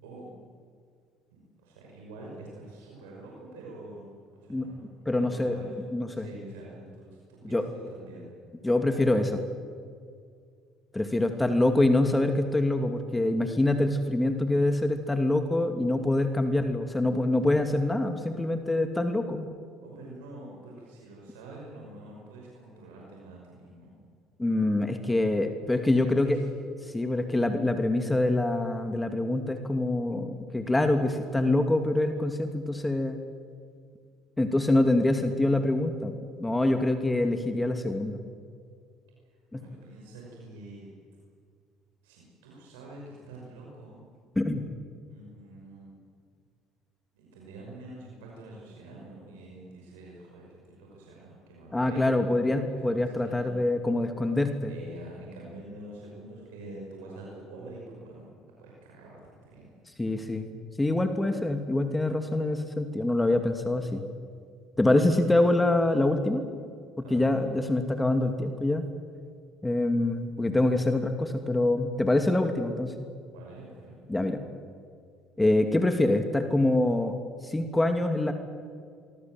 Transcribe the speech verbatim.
O sea, igual está súper loco, pero No- pero no sé, no sé. sí, o sea, tus, tus Yo, pensamientos también. yo prefiero eso. Prefiero estar loco y no saber que estoy loco, porque imagínate el sufrimiento que debe ser estar loco y no poder cambiarlo. O sea, no, pu- no puedes hacer nada, simplemente estás loco. Oh, pero no, porque si lo sabes, no, no, no puedes controlarte nada a ti mismo. Mm, es que, pero es que yo creo ¿Entiendes? que sí, pero es que la, la premisa de la, de la pregunta es como que claro, que si estás loco pero eres consciente, entonces, entonces no tendría sentido la pregunta. No, yo creo que elegiría la segunda. Hombre, piensa que si tú sabes que estás loco, mm, tendría menos impacto en la sociedad, ¿no? Que dices, joder, estoy loco, o sea, que no lo Ah, claro, vea, podrías, podrías tratar de como de esconderte. eh, en cambio en los segundos que tú vas a actuar y pues bueno, puedes cagar bastante bien. Sí, sí. Sí, igual puede ser. Igual tienes razón en ese sentido. No lo había pensado así. ¿Te parece si te hago la, la última? Porque ya, ya se me está acabando el tiempo ya. Em, porque tengo que hacer otras cosas, pero ¿te parece la última entonces? Vale, vale. Ya, mira. Eh, ¿qué prefieres? ¿Estar como cinco años en la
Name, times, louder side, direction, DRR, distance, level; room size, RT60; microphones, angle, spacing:
voice 1, 1.3-4.1 4.4-4.8 5.2-5.7 6.1-8.3 12.0-12.2 19.8-23.9 25.0-25.2 25.9-26.1 39.5-40.8 42.0-44.0 45.1-45.9 47.1-53.6 54.6-59.2 59.5-59.7 67.0-67.6 73.3-74.0, right 2 dB, 85° right, -2 dB, 5.6 m, -46 dB
voice 2, 5.1-5.6 5.9-6.3 7.4-7.7 8.6-9.4 10.9-19.5 24.4-26.4 26.8-33.2 34.4-38.2 39.5-39.6 44.4-44.7 51.7-54.8 60.0-60.5 60.8-64.0 64.8-66.4 67.1-68.8 69.6-72.9 74.1-74.4 75.4-77.2 77.4-78.3, left 2 dB, 15° left, 6 dB, 2.5 m, -25 dB
25.0 x 25.0 x 7.7 m, 2.1 s
hypercardioid pair, 65°, 0 cm